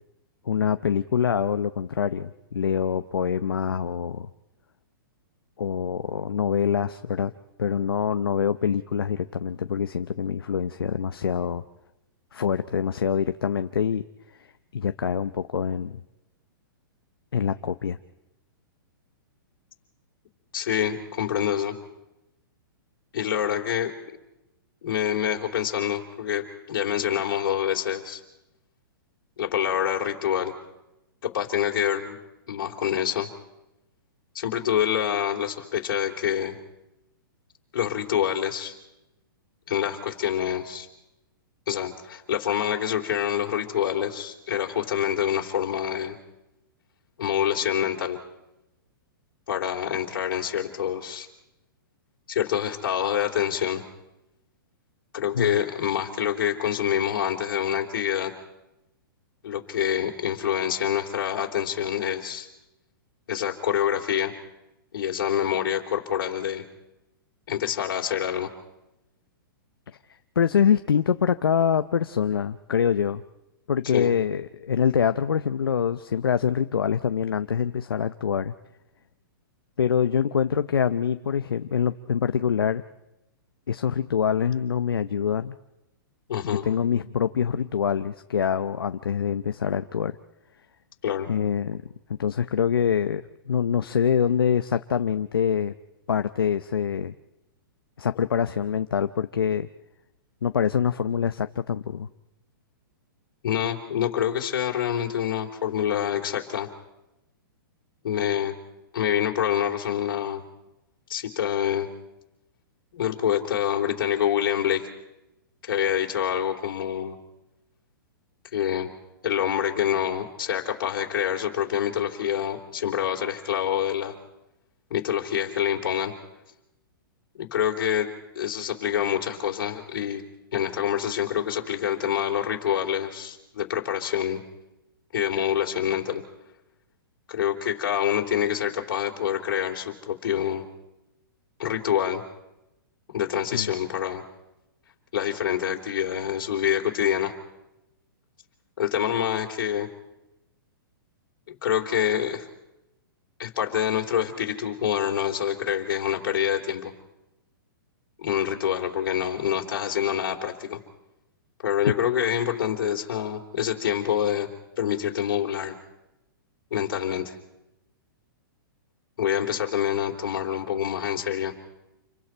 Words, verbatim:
Una película hago lo contrario, leo poemas o, o novelas, ¿verdad? Pero no, no veo películas directamente porque siento que me influencia demasiado fuerte, demasiado directamente y, y ya cae un poco en, en la copia. Sí, comprendo eso. Y la verdad que me, me dejó pensando, porque ya mencionamos dos veces la palabra ritual. Capaz tenga que ver más con eso. Siempre tuve la, la sospecha de que los rituales en las cuestiones, o sea, la forma en la que surgieron los rituales era justamente una forma de modulación mental para entrar en ciertos, ciertos estados de atención. Creo Ujú. que más que lo que consumimos antes de una actividad, lo que influencia nuestra atención es esa coreografía y esa memoria corporal de empezar a hacer algo. Pero eso es distinto para cada persona, creo yo. Sí, Porque en el teatro, por ejemplo, siempre hacen rituales también antes de empezar a actuar. Pero yo encuentro que a mí, por ejemplo, en lo- en particular, esos rituales no me ayudan. Yo tengo ujú, mis propios rituales que hago antes de empezar a actuar. claro. Eh, entonces creo que no, no sé de dónde exactamente parte ese, esa preparación mental porque no parece una fórmula exacta tampoco. No, no creo que sea realmente una fórmula exacta. Me, me vino por alguna razón una cita de- del poeta británico William Blake, que había dicho algo como que el hombre que no sea capaz de crear su propia mitología siempre va a ser esclavo de las mitologías que le impongan. Y creo que eso se aplica a muchas cosas y en esta conversación creo que se aplica el tema de los rituales de preparación y de modulación mental. Creo que cada uno tiene que ser capaz de poder crear su propio ritual de Mm. transición para las diferentes actividades de su vida cotidiana. El tema nomás es que creo que es parte de nuestro espíritu moderno eso de creer que es una pérdida de tiempo, un ritual, porque no, no estás haciendo nada práctico. Pero yo creo que es importante esa- ese tiempo de permitirte modular mentalmente. Voy a empezar también a tomarlo un poco más en serio.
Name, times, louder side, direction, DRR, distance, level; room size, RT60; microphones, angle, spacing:
voice 1, 0.5-4.3 5.6-7.3 7.6-11.6 12.3-14.0 14.7-16.0 17.3-18.0 55.3-55.6 70.4-73.2 73.7-78.5 79.8-82.8 83.7-85.5 86.4-90.2 91.3-91.8 92.2-95.7 96.1-97.1 98.0-99.7 100.4-102.1 143.5-143.7 161.8-161.9, left 7 dB, 90° left, 10 dB, 0.8 m, -25 dB
voice 2, 20.5-21.8 23.1-23.9 24.8-28.2 29.4-30.5 31.2-32.2 32.5-33.3 34.3-36.6 37.7-38.7 39.7-40.9 41.7-46.2 47.2-48.2 49.5-51.3 52.3-53.8 55.1-58.3 59.4-62.5 63.3-64.3 64.9-66.6 67.5-68.5 73.9-74.1 86.3-86.7 91.0-91.3 103.4-106.7 108.0-108.6 108.9-110.4 111.1-111.9 112.9-114.9 115.7-117.2 118.5-118.9 119.2-124.1 124.9-126.1 127.4-128.1 128.3-130.2 130.5-134.4 135.1-136.2 137.3-140.7 141.6-142.2 143.1-144.2 145.1-147.3 148.8-149.9 151.6-152.5 153.4-156.9 158.2-160.8 161.6-164.5 164.8-165.7 166.7-167.3 169.2-171.5, left 9 dB, 70° left, 0 dB, 3.2 m, -26 dB
28.5 x 24.0 x 4.5 m, 0.94 s
hypercardioid pair, 140°, 12 cm